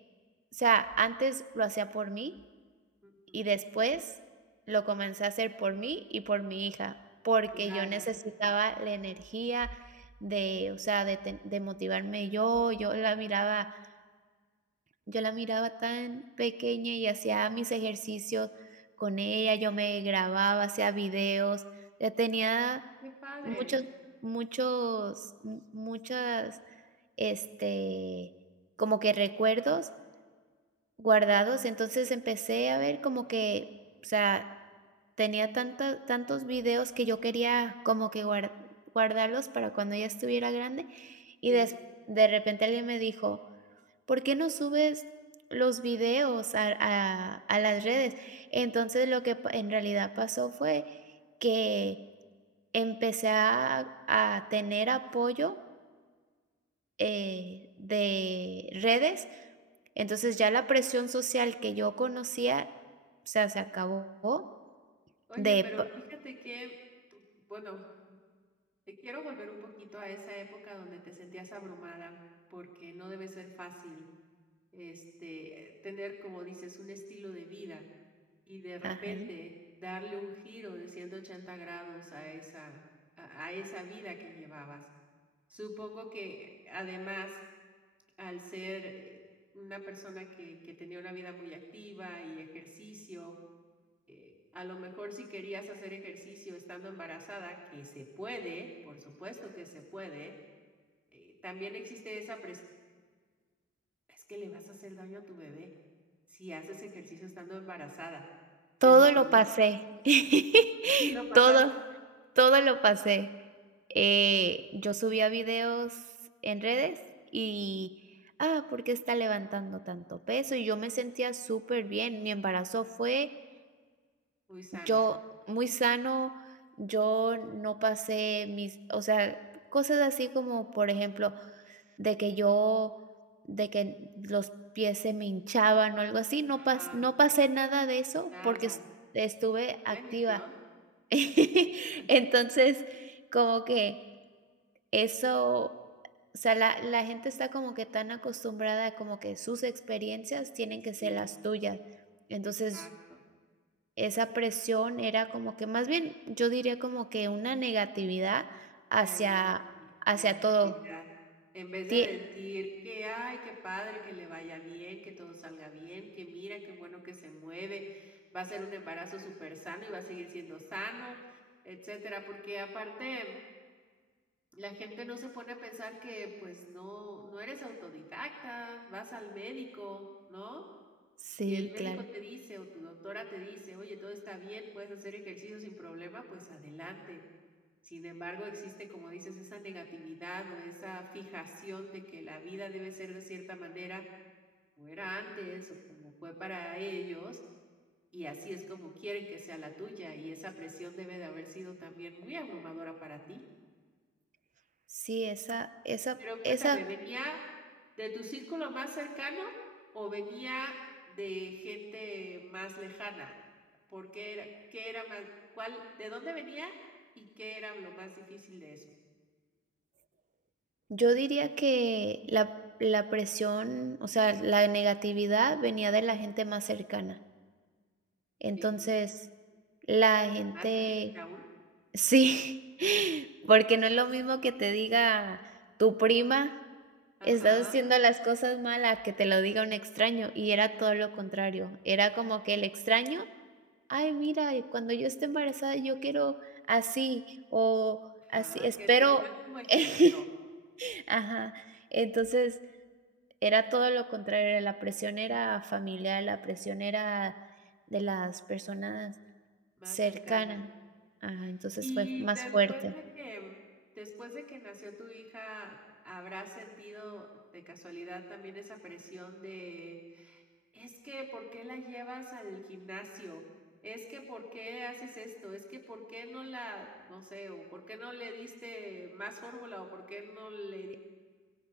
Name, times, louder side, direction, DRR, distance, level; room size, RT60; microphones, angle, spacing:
voice 1, 0.6-2.3 3.3-4.1 4.7-6.9 7.2-9.8 10.2-13.8 15.1-18.5 19.0-21.6 22.0-22.8 23.4-23.8 24.2-26.5 27.2-28.3 28.8-29.9 31.0-33.6 34.0-34.5 35.2-38.5 38.9-41.2 41.4-41.7 42.1-43.4 44.1-45.0 45.5-50.8 51.4-52.0 52.7-55.6 57.0-59.2 60.0-62.7 63.3-64.5 65.4-65.6 78.8-79.3 108.8-109.8 110.0-111.7 112.4-113.3 113.9-116.0 116.4-117.0 117.3-117.9 118.4-123.3 124.9-125.2 125.5-126.4 126.8-129.4 129.7-131.4 132.0-133.0 133.5-134.5 134.8-138.7 139.1-140.4 141.1-144.0 144.9-145.7 146.4-151.8 152.3-152.9 154.0-158.7 158.9-159.6 160.1-160.7 161.9-162.1 181.4-182.0 205.1-206.2 206.4-206.8 220.9-227.2 228.4-229.2 229.9-231.1 231.9-235.4 235.8-236.6 237.2-243.3 243.9-246.4 246.7-247.2 247.5-249.3 249.7-250.1 250.8-251.6 251.9-252.5 253.4-257.3 257.9-259.1 259.9-260.7 261.2-262.9, right 4 dB, 40° right, 14 dB, 0.7 m, -29 dB
voice 2, 3.0-3.4 7.5-8.1 22.3-22.4 23.0-23.7 41.5-41.6 65.3-65.9 66.2-66.7 67.1-67.2 67.5-68.2 69.0-72.1 72.5-74.0 74.7-77.8 78.5-79.5 79.8-82.8 83.2-84.8 85.5-87.4 88.2-89.2 89.5-93.3 94.1-100.3 101.1-102.6 104.1-105.7 106.3-108.2 108.8-109.4 111.0-111.6 124.5-125.0 136.5-137.0 138.3-138.8 139.9-140.5 151.0-151.3 152.4-153.2 159.0-159.5 159.8-161.0 161.5-173.3 174.5-180.6 181.5-187.2 187.8-194.0 194.8-197.4 198.1-203.4 206.2-207.4 208.0-209.5 209.9-210.7 211.1-213.3 213.9-215.3 215.5-216.7 217.2-218.8 228.6-228.7 230.5-231.4 237.2-237.8 248.3-250.2 259.8-260.6 261.3-261.5 261.8-263.6 263.9-265.8 266.0-267.3 267.5-270.4 270.7-273.4 273.8-281.0, equal, 5° right, -1 dB, 3.5 m, -44 dB
25.5 x 22.5 x 5.4 m, 1.5 s
head